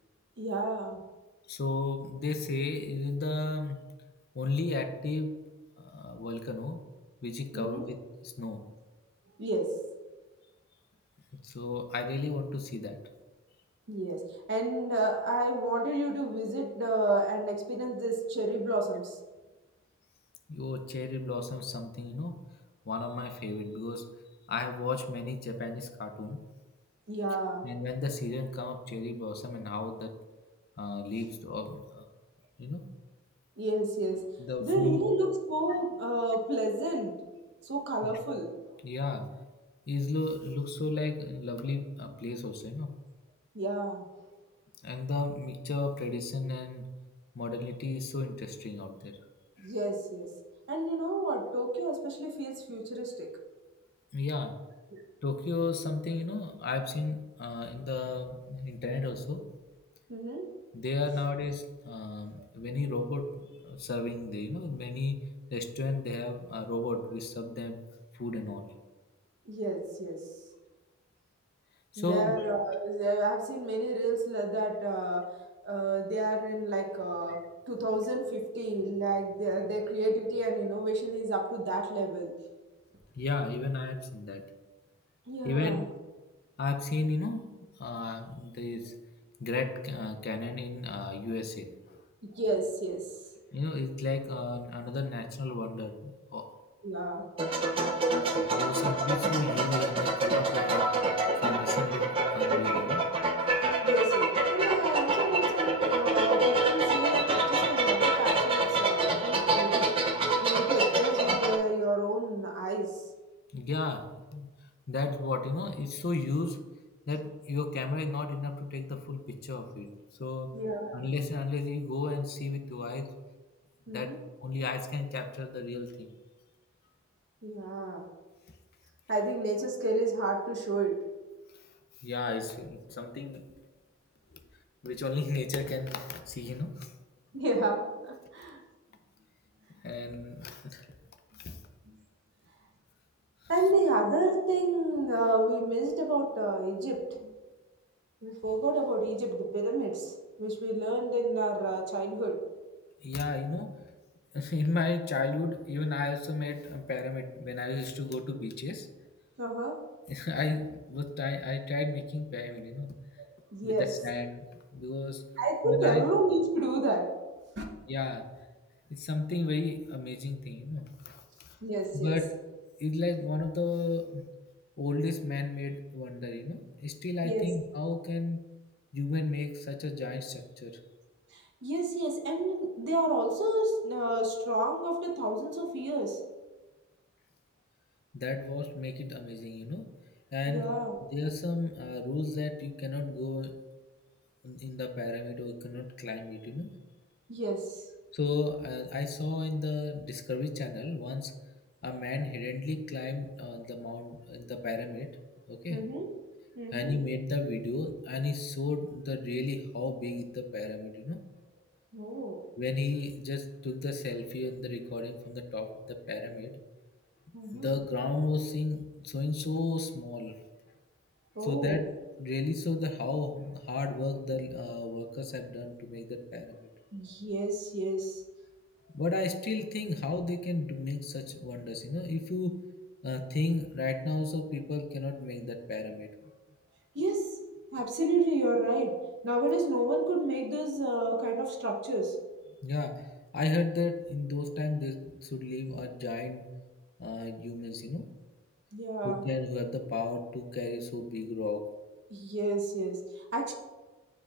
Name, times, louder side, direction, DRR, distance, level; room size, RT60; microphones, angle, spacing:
voice 1, 0.4-1.0 7.5-7.9 9.4-9.7 13.9-14.2 14.5-19.1 27.1-27.7 33.6-34.3 34.6-37.1 37.6-38.5 43.5-44.1 49.6-50.3 50.7-53.3 54.9-55.0 60.1-60.4 69.4-70.2 72.0-75.3 75.6-77.4 77.7-82.3 85.3-85.8 92.2-93.0 96.8-97.3 99.4-99.5 103.8-109.9 110.4-112.9 120.5-121.1 123.9-124.2 127.4-128.0 129.1-131.0 137.3-138.6 141.9-142.0 143.5-147.3 148.2-152.4 159.4-159.8 163.5-163.9 165.4-167.1 167.6-167.8 171.6-172.2 177.2-177.5 181.3-186.2 190.5-191.0 197.3-197.8 205.7-206.1 206.5-206.9 211.9-212.4 217.3-217.7 221.3-221.8 226.9-228.2 229.8-229.9 236.9-237.2 237.7-238.9 239.2-242.1 248.7-249.2 252.1-253.5, right 2 dB, 60° right, 2 dB, 0.9 m, -30 dB
voice 2, 1.5-3.8 4.3-5.4 5.8-6.8 7.2-8.6 11.4-13.0 20.5-22.4 22.9-24.1 24.5-26.4 27.6-30.1 30.8-32.0 32.6-32.8 34.4-35.0 35.7-35.8 38.0-38.1 38.8-39.3 39.9-42.9 44.8-46.8 47.3-49.2 54.1-54.6 55.2-59.4 60.7-63.3 63.6-65.2 65.5-67.8 68.1-68.7 71.9-72.4 77.3-77.4 83.2-84.4 85.4-85.8 86.6-87.4 87.8-88.9 89.4-92.0 93.5-96.4 97.9-98.0 98.3-100.9 101.4-103.0 113.5-114.1 114.3-114.5 114.9-116.6 117.1-119.9 120.2-120.5 120.9-123.1 123.9-124.1 124.4-126.2 132.0-133.4 134.3-134.4 134.8-136.9 139.8-140.9 141.4-141.6 153.0-153.7 154.3-158.9 160.1-162.9 163.6-164.5 164.7-165.2 165.6-166.0 167.9-168.2 168.9-171.6 171.9-172.3 172.8-174.2 174.8-178.4 178.9-180.7 188.1-189.9 190.3-190.6 191.1-193.6 194.4-196.7 198.1-201.3 201.8-205.1 205.5-205.8 206.7-211.2 212.6-216.5 217.5-220.4 221.4-221.8 222.2-226.7 228.9-232.5 233.0-236.1 242.6-243.0 243.3-246.5 247.0-248.1 249.0-251.6, left 3 dB, 50° left, 7 dB, 0.5 m, -34 dB
sound 1, 97.4-111.6, right 2 dB, 30° right, 0.5 m, -27 dB
9.0 x 4.8 x 2.4 m, 1.2 s
head